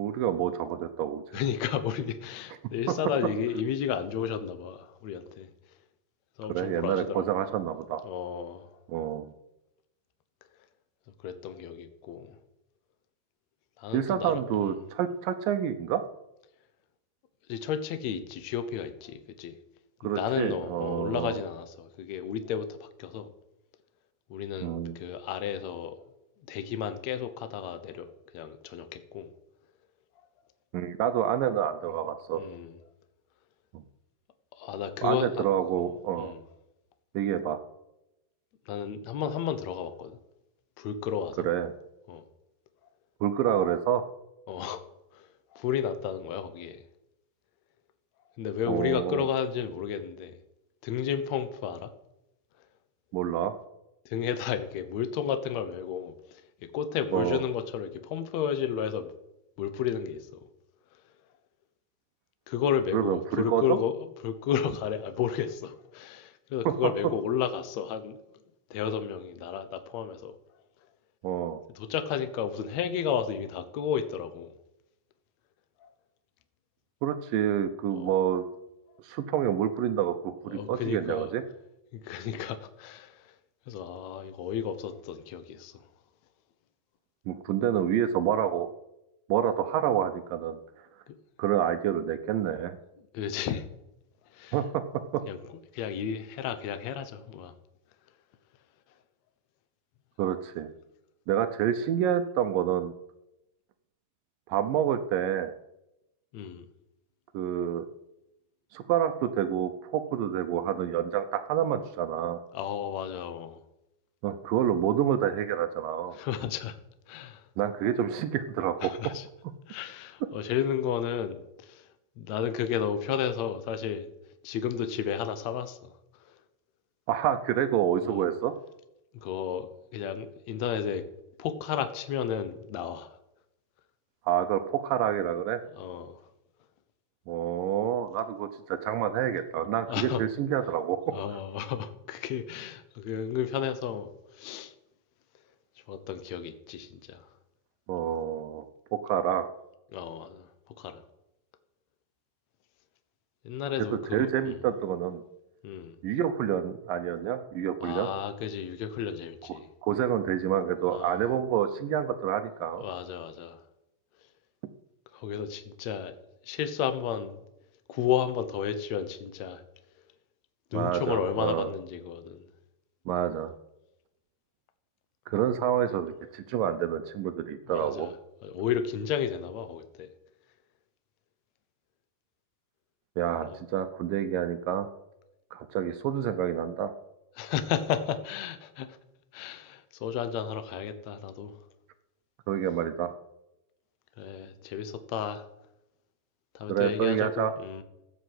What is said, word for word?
우리가 뭐 잘못했다고. 그러니까 우리 일사단 이게 이미지가 안 좋으셨나 봐 우리한테. 그래 옛날에 고생하셨나 보다. 어. 어. 그래서 그랬던 기억이 있고. 일사단도 철 철책인가? 철책이 있지, 지오피가 있지, 그치? 그렇지. 나는 어, 어. 올라가진 않았어. 그게 우리 때부터 바뀌어서 우리는 음. 그 아래에서 대기만 계속 하다가 내려 그냥 전역했고. 음, 나도 안에는 안 들어가 봤어. 음. 아, 나 그거 안에 들어가고 어 음. 얘기해봐. 나는 한 번 한 번 들어가 봤거든. 불 끌어와서. 그래. 어. 불 끄라 그래서. 어. 불이 났다는 거야 거기에. 근데 왜 오. 우리가 끌어가는지 모르겠는데 등진 펌프 알아? 몰라. 등에다 이렇게 물통 같은 걸 메고 꽃에 물 어. 주는 것처럼 이렇게 펌프질로 해서 물 뿌리는 게 있어. 그거를 메고 불 끄고 불 끄러 가래. 아, 모르겠어. 그래서 그걸 메고 올라갔어. 한 대여섯 명이 나, 나 포함해서. 어. 도착하니까 무슨 헬기가 와서 이미 다 끄고 있더라고. 그렇지. 그 뭐 수통에 물 뿌린다고 그 불이 어, 꺼지겠냐, 그지? 그러니까. 그래서 아 이거 어이가 없었던 기억이 있어. 뭐 군대는 위에서 뭐라고 뭐라도 하라고 하니까는 그, 그런 아이디어를 냈겠네. 그렇지. 그냥 그냥 일 해라 그냥 해라죠 뭐야. 그렇지. 내가 제일 신기했던 거는 밥 먹을 때 음. 그 숟가락도 되고 포크도 되고 하는 연장 딱 하나만 주잖아. 어 맞아. 어, 그걸로 모든 걸 다 해결하잖아. 맞아. 난 그게 좀 신기하더라고. 맞아. 어, 재밌는 거는 나는 그게 너무 편해서 사실 지금도 집에 하나 사놨어. 아 그래? 그거 어디서 구했어? 그거 그냥 인터넷에 포카락 치면은 나와. 아 그걸 포카락이라 그래? 어. 어, 나도 그거 진짜 장만해야겠다. 난 그게 제일 신기하더라고. 어, 그게, 그게 은근 편해서 좋았던 기억이 있지, 진짜. 어, 포카락. 어, 맞아. 포카락. 옛날에도 그래도 제일 그, 재밌었던 음, 거는 음. 유격훈련 아니었냐? 유격훈련? 아, 그지. 유격훈련 재밌지. 고, 고생은 되지만 그래도 어. 안 해본 거 신기한 것들 하니까. 맞아, 맞아. 거기서 진짜 실수 한번 구호 한 번 더 외치면 진짜 눈총을 맞아. 얼마나 어. 받는지 그거는. 맞아. 그런 상황에서 이렇게 집중 안 되는 친구들이 있더라고. 맞아. 오히려 긴장이 되나 봐 거기 때. 야 어. 진짜 군대 얘기하니까 갑자기 소주 생각이 난다. 소주 한잔 하러 가야겠다 나도. 그러게 말이다. 그래 재밌었다. 다음에 또 그래 또 얘기하자. 얘기하자. 음.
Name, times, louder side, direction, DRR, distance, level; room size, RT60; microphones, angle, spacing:
voice 1, 0.0-1.2 2.9-3.0 6.5-8.0 8.9-9.3 13.9-16.0 20.0-21.4 24.6-25.0 30.7-32.4 33.7-33.8 35.0-36.3 37.1-37.6 41.4-41.7 43.2-44.0 48.7-49.3 53.1-53.5 57.1-57.4 62.9-63.8 66.7-66.8 71.2-71.6 77.0-78.5 79.0-81.4 87.3-88.7 89.3-90.6 91.4-92.8 94.5-94.8 95.1-95.2 100.2-100.7 101.3-102.9 104.5-105.5 107.3-107.9 108.7-112.4 114.2-116.2 117.6-118.9 127.1-128.5 134.3-135.6 137.3-141.1 147.9-148.7 148.9-149.5 154.1-155.2 156.0-158.1 159.8-162.9 170.7-171.7 173.1-173.5 175.3-178.1 183.2-184.9 185.5-186.9 192.5-193.1 196.7-197.5, right 10 dB, 75° right, 10 dB, 2.1 m, -28 dB
voice 2, 1.3-5.5 6.4-7.3 8.0-8.7 11.2-12.4 13.8-14.7 17.5-19.6 20.0-23.3 24.3-26.0 26.5-28.1 28.3-29.3 32.3-32.7 34.6-35.5 35.8-35.9 36.1-36.4 38.7-40.2 40.8-41.5 42.1-42.2 44.5-44.8 45.1-46.8 48.4-50.4 50.8-51.9 54.0-59.1 59.6-60.4 62.5-68.4 68.7-70.3 71.8-74.5 75.8-75.9 78.0-78.1 80.5-81.3 81.9-83.3 83.7-85.8 87.5-87.6 91.1-91.2 93.1-93.6 94.3-94.6 95.3-95.4 95.7-97.5 106.3-106.7 112.5-113.6 116.1-116.8 117.1-117.4 118.8-119.3 119.7-121.9 122.2-124.1 124.4-125.9 128.0-128.2 129.2-131.0 131.4-133.2 135.7-136.2 139.9-140.2 141.1-144.7 145.9-147.3 149.9-150.5 150.8-151.0 153.4-154.6 155.6-156.0 157.8-159.7 160.9-161.2 162.8-163.6 165.1-166.1 166.4-167.3 167.9-169.6 170.7-172.4 177.7-178.1 178.4-180.1 183.5-183.6 187.4-189.0 189.3-191.5 194.2-195.5 196.5-197.8, left 9 dB, 80° left, 10 dB, 1.5 m, -32 dB
14.5 x 8.0 x 7.8 m, 0.90 s
omnidirectional pair, 4.7 m